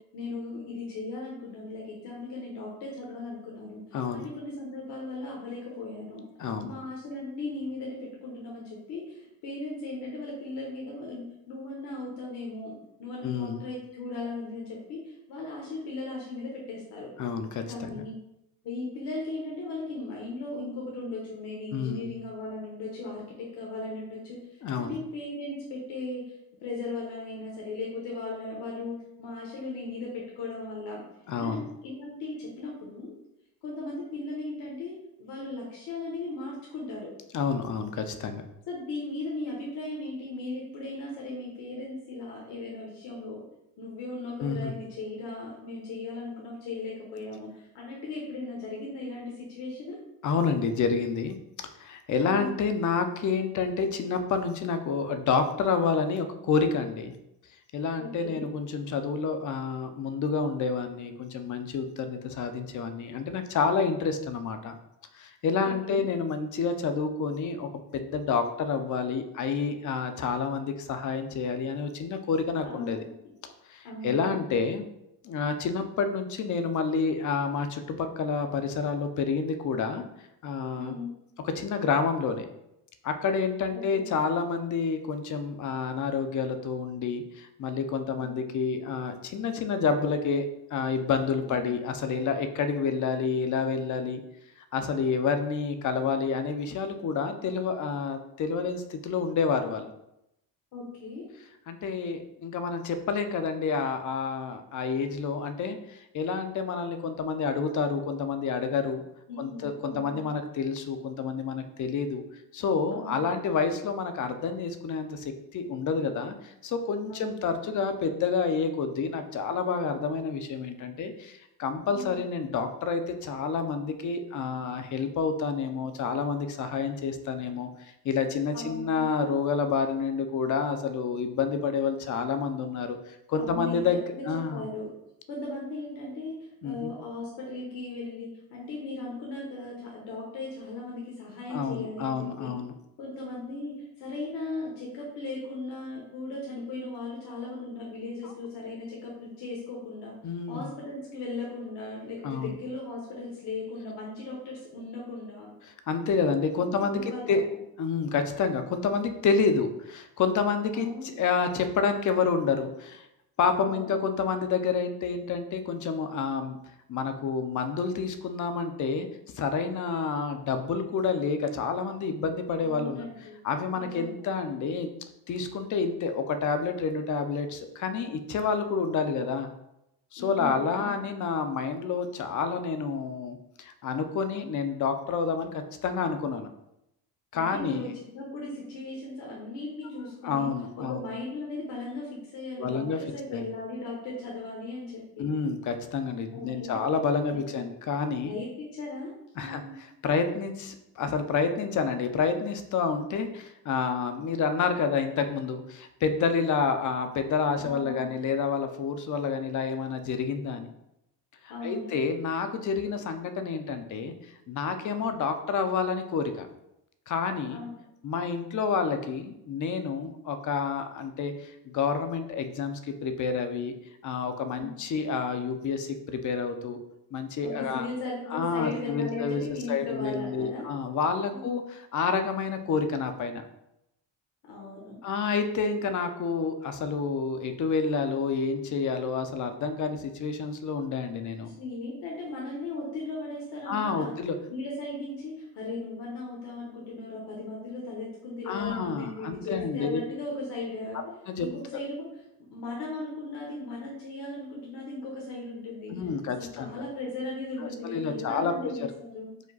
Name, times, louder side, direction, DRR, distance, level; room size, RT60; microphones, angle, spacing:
voice 1, 0.1-6.2 6.6-17.1 17.7-18.1 18.6-26.2 26.6-31.0 31.4-33.1 33.6-37.1 38.7-43.4 43.8-47.5 47.7-50.0 52.2-52.6 58.0-58.5 65.6-66.1 72.6-73.1 73.8-74.4 80.8-81.1 83.7-84.1 88.2-88.5 91.4-91.7 100.7-101.3 109.3-110.2 112.9-113.2 117.1-117.5 121.9-122.2 128.5-129.1 133.4-134.3 134.5-134.9 135.3-142.6 143.0-150.1 150.5-155.5 156.4-157.4 160.7-161.2 163.6-164.0 172.6-173.4 173.7-174.1 180.2-180.9 187.3-190.5 190.9-195.3 196.3-196.8 197.3-197.7 198.2-199.1 199.4-199.7 207.6-208.1 211.5-211.9 217.5-217.7 224.6-224.7 227.4-230.7 231.3-231.6 234.4-235.0 241.4-244.1 244.4-251.0 251.4-252.1 252.5-255.9 256.4-259.4, left 3 dB, 75° left, -3 dB, 1.1 m, -37 dB
voice 2, 3.9-4.3 6.4-6.7 13.2-13.6 17.2-18.0 21.7-22.1 24.6-25.0 31.3-31.6 37.3-38.4 44.4-44.7 50.2-51.3 51.8-57.1 57.7-64.8 65.1-73.0 73.7-74.8 75.2-80.0 80.4-80.9 81.4-82.4 83.0-94.2 94.7-99.9 101.7-109.0 109.4-112.2 112.5-133.0 133.3-134.0 134.3-134.6 136.6-136.9 141.5-142.7 150.2-150.7 152.2-152.6 155.7-157.4 157.8-160.9 161.2-163.1 163.4-166.6 166.9-169.1 169.3-173.1 173.4-174.9 175.3-179.5 180.1-186.5 187.3-187.8 190.2-191.0 192.6-193.0 193.3-193.5 195.2-198.3 199.4-199.6 200.0-210.7 211.6-214.1 214.5-216.5 217.1-217.6 218.0-223.7 224.0-226.8 227.1-227.9 228.3-233.4 235.0-241.5 243.7-244.4 248.5-250.0 251.0-251.5 255.9-256.8 257.6-258.9, left 5 dB, 45° left, 8 dB, 0.5 m, -29 dB
4.9 x 2.2 x 3.9 m, 0.85 s
cardioid pair, 110°, 41 cm